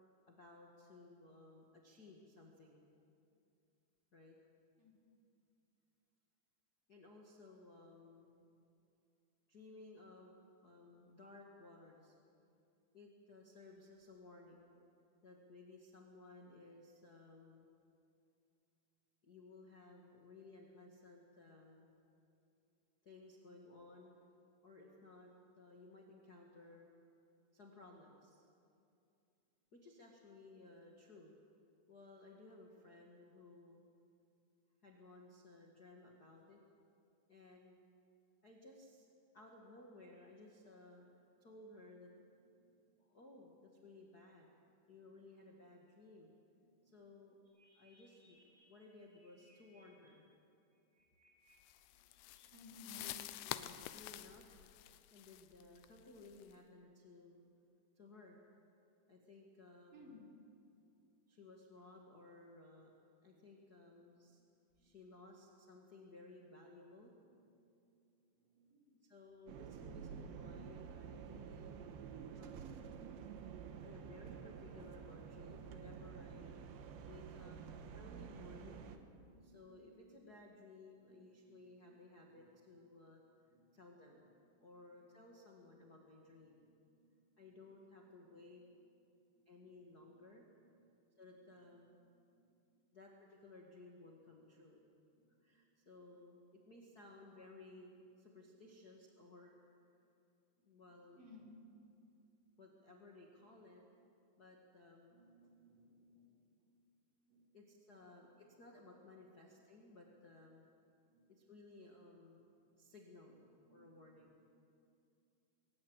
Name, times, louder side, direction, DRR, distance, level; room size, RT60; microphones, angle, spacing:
voice 1, 0.3-2.9 4.1-4.4 6.9-8.4 9.5-10.4 10.6-12.2 12.9-14.7 15.2-17.7 19.2-21.9 23.0-24.2 24.6-26.9 27.5-28.5 29.7-31.3 31.9-33.8 34.8-36.6 37.3-37.8 38.4-39.0 39.3-41.0 41.4-42.1 43.0-44.5 44.9-46.3 46.9-47.4 47.7-48.4 48.7-50.2 53.0-53.1 53.4-54.6 55.1-57.4 57.9-58.4 59.1-60.2 61.3-62.9 63.2-64.4 64.8-67.1 69.1-71.8 72.4-72.9 73.8-76.5 77.1-77.6 77.9-78.9 79.4-83.2 83.7-84.3 84.6-86.6 87.4-88.6 89.4-90.4 91.2-91.9 92.9-94.8 95.4-99.6 100.6-101.2 102.6-103.8 104.4-105.2 107.5-110.6 111.3-112.5 112.8-113.4 113.7-114.4, left 2 dB, 50° left, -1 dB, 1.1 m, -58 dB
voice 2, 42.1-43.5 46.2-47.2 47.9-48.0 48.5-48.8 49.4-49.6 50.0-50.8 51.3-51.4 51.9-53.0 59.9-60.2 64.8-65.1 67.1-67.7 68.3-69.0 78.9-80.4 80.9-82.9 83.4-85.5 86.0-87.1 87.4-88.0 88.3-88.5 89.0-90.9 91.5-92.8 94.0-94.4 95.2-96.0 96.6-97.0 98.0-98.1 98.5-98.7 100.6-101.6 102.7-102.9 103.2-103.7 105.1-106.7 107.3-107.5 107.9-108.1 108.4-108.5 109.2-109.3 109.9-110.4 111.0-111.5 113.3-114.5, left 1 dB, 45° right, -2 dB, 5.3 m, -67 dB
sound 1, 47.4-50.1 50.7-51.5 51.8-52.4, equal, 10° right, 5.9 m, -71 dB
sound 2, 51.6-56.5, left 14 dB, 80° left, 2.8 m, -49 dB
sound 3, 69.5-79.0, right 7 dB, 75° right, 3.3 m, -50 dB
22.5 x 19.5 x 8.1 m, 2.5 s
omnidirectional pair, 5.4 m